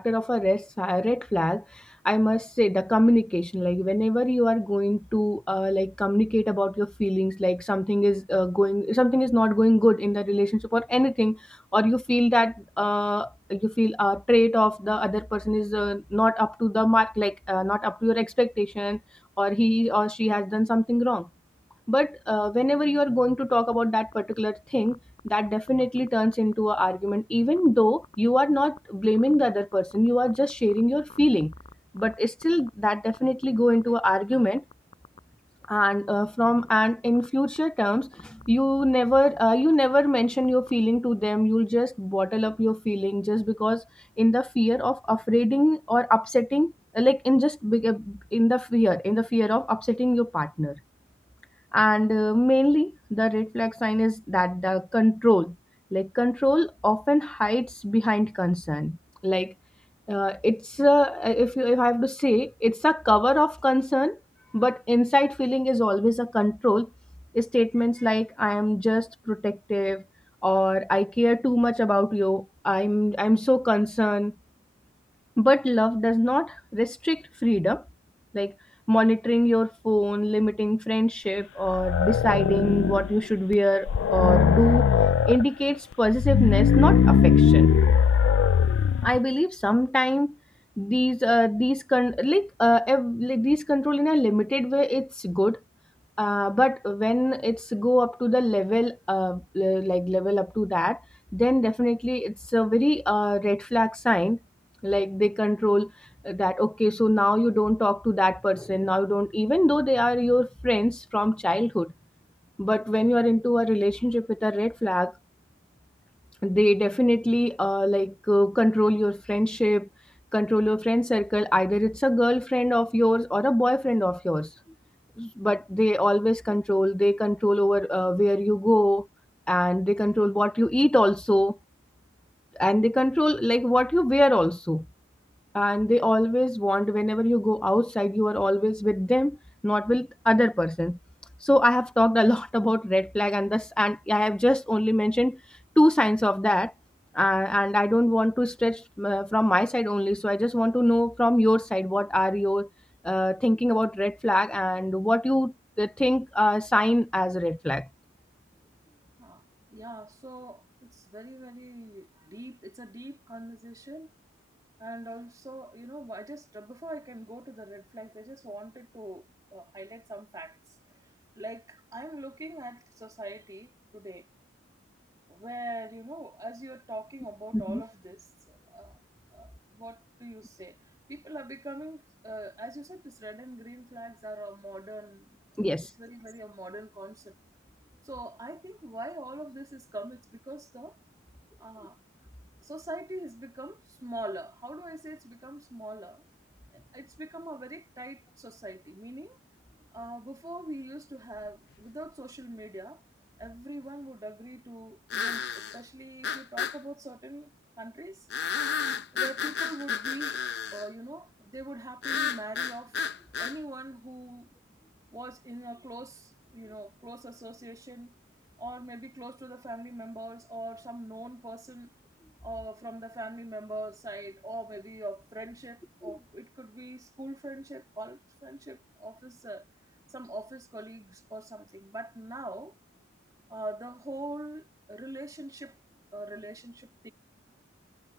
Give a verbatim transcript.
of a red, sa- red flag, I must say the communication. Like whenever you are going to uh, like communicate about your feelings, like something is uh, going, something is not going good in the relationship or anything, or you feel that uh, you feel a trait of the other person is uh, not up to the mark, like uh, not up to your expectation, or he or she has done something wrong. But uh, whenever you are going to talk about that particular thing, that definitely turns into an argument, even though you are not blaming the other person, you are just sharing your feeling, but still that definitely go into an argument. And uh, from and in future terms, you never uh, you never mention your feeling to them, you'll just bottle up your feeling just because in the fear of afraiding or upsetting, like in just big- in the fear in the fear of upsetting your partner. And uh, mainly the red flag sign is that the control, like control often hides behind concern. Like uh, it's uh, if you if I have to say, it's a cover of concern, but inside feeling is always a control. Statements like I am just protective, or I care too much about you, i'm i'm so concerned. But love does not restrict freedom, like monitoring your phone, limiting friendship, or deciding what you should wear or do indicates possessiveness, not affection. I believe sometime these uh, these con- like uh, ev- like these control in a limited way, it's good. Uh, but when it's go up to the level uh, le- like level up to that, then definitely it's a very uh, red flag sign. Like they control uh, that, okay, so now you don't talk to that person, now you don't, even though they are your friends from childhood. But when you are into a relationship with a red flag, they definitely uh, like uh, control your friendship, control your friend circle, either it's a girlfriend of yours or a boyfriend of yours. But they always control, they control over uh, where you go, and they control what you eat also, and they control like what you wear also. And they always want, whenever you go outside, you are always with them, not with other person. So I have talked a lot about red flag and this, and I have just only mentioned two signs of that. Uh, and I don't want to stretch uh, from my side only, so I just want to know from your side, what are your uh, thinking about red flag, and what you uh, think uh, sign as a red flag. Huh. Yeah, so it's very, very deep. It's a deep conversation. And also, you know, I just, before I can go to the red flags, I just wanted to uh, highlight some facts. Like, I'm looking at society today where, you know, as you're talking about all of this, uh, uh, what do you say? People are becoming, uh, as you said, this red and green flags are a modern, it's Yes. very, very a modern concept. So I think why all of this is come, it's because the uh, society has become smaller. How do I say it's become smaller? It's become a very tight society, meaning uh, before we used to have, without social media, everyone would agree to events, especially if you talk about certain countries where people would be, uh, you know, they would happily marry off anyone who was in a close, you know, close association, or maybe close to the family members, or some known person uh, from the family member side, or maybe a friendship, or it could be school friendship, college friendship, office, uh, some office colleagues or something. But now uh, the whole relationship uh, relationship thing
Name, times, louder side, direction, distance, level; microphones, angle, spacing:
voice 1, 0.0-21.3 21.9-25.0 25.2-31.5 31.9-34.6 35.7-50.8 51.7-55.5 55.9-59.0 59.2-59.5 60.1-64.2 64.5-66.9 67.3-70.0 70.4-74.3 75.4-77.8 78.3-78.5 78.9-87.7 89.0-90.3 90.8-95.6 96.2-101.0 101.3-104.4 104.8-111.9 112.6-115.1 116.4-119.9 120.3-124.6 125.2-129.1 129.5-131.6 132.6-134.8 135.5-139.4 139.6-141.0 141.4-146.7 147.1-152.7 153.0-157.9 177.5-177.8 185.6-185.9, left 1 dB, 5° left, 0.4 m, -23 dB
sound 1, 23.2-23.7 24.1-24.3 24.9-26.1 26.3-26.5 26.9-27.2 27.6-27.7 28.0-28.8 29.1-32.1 32.4-33.2 33.4-34.0 34.3-35.2 35.6-36.2 36.5-36.7 37.1-37.6 37.9-38.0 38.1-38.5 38.8-40.7, left 4 dB, 25° left, 4.2 m, -45 dB
sound 2, 81.7-83.2 83.5-83.6 83.9-85.4 86.1-89.2, left 7 dB, 80° left, 0.3 m, -19 dB
voice 2, 159.7-164.1 164.8-170.6 171.4-174.3 175.3-179.0 179.3-180.8 181.1-187.3 188.0-191.0 191.6-192.0 192.6-196.2 196.7-199.4 199.9-203.0 203.4-207.5 207.8-208.3 209.1-210.4 210.7-213.0 213.4-214.5 215.1-218.1 218.6-221.9 222.4-229.6 230.1-232.7 233.5-235.8 236.1-237.1, right 1 dB, 20° right, 2.8 m, -42 dB
sound 3, 201.4-201.5 205.1-205.8 206.2-206.8 208.3-210.9 212.0-213.6, left 7 dB, 55° left, 0.9 m, -32 dB
head